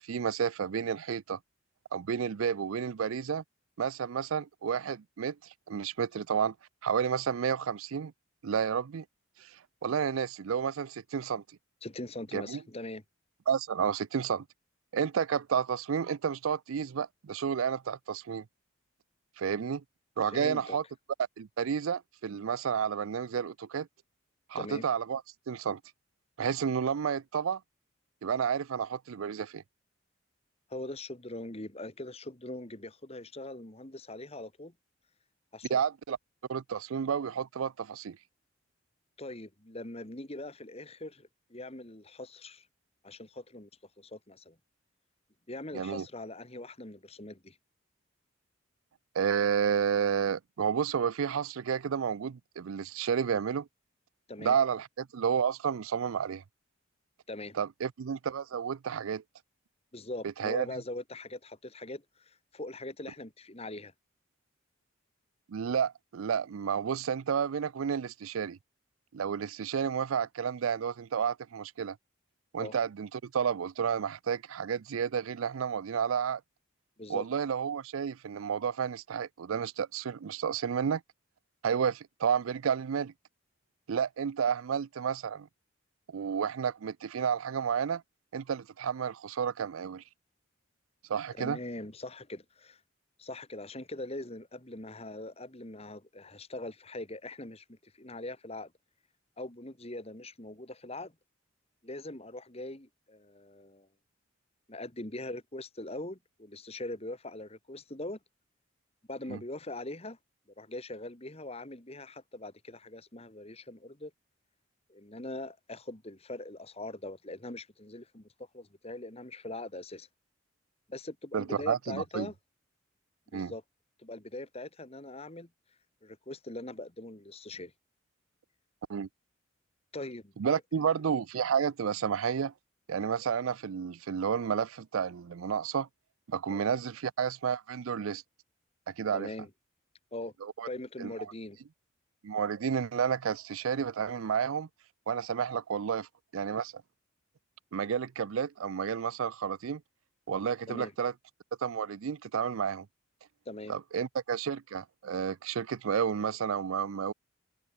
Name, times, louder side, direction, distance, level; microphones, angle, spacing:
voice 1, 0.0-1.4 1.9-3.4 3.8-5.4 5.7-6.5 6.8-8.1 8.4-9.0 9.4-9.5 9.8-11.4 12.3-12.6 13.5-14.4 14.9-18.4 19.4-19.8 20.2-20.8 21.4-23.9 24.5-25.2 25.5-25.8 26.4-27.6 28.2-29.6 35.7-36.2 36.5-38.2 45.7-46.1 49.1-53.7 54.4-56.4 57.5-59.2 60.4-60.7 65.5-68.6 69.1-72.0 72.5-76.4 77.1-81.0 81.6-83.1 83.9-85.5 86.1-88.0 88.3-90.0 91.1-91.6 109.3-109.4 121.3-122.3 123.3-123.5 128.9-129.1 130.4-132.5 132.9-135.9 136.3-138.2 139.0-139.3 140.4-140.7 141.0-141.1 142.2-144.7 145.1-146.1 146.3-146.7 147.7-149.8 150.3-151.1 151.6-152.9 153.7-157.1, right 7 dB, 90° right, 0.4 m, -31 dB
voice 2, 11.8-13.0 20.3-20.8 24.6-24.8 30.7-34.7 35.5-35.8 39.2-42.7 43.0-43.7 44.0-44.6 45.5-47.6 54.3-54.6 57.3-57.6 59.9-63.9 72.6-72.7 77.0-77.3 91.3-92.8 93.2-98.7 99.4-101.1 101.8-103.9 104.7-108.2 109.1-110.2 110.6-114.1 114.9-118.3 118.5-120.1 120.9-122.3 123.3-123.6 124.0-125.5 126.0-127.7 129.9-130.3 130.8-130.9 136.5-136.6 139.1-139.5 140.1-140.3 140.7-141.6 150.7-150.9 153.5-153.8, left 2 dB, 30° left, 2.2 m, -42 dB
head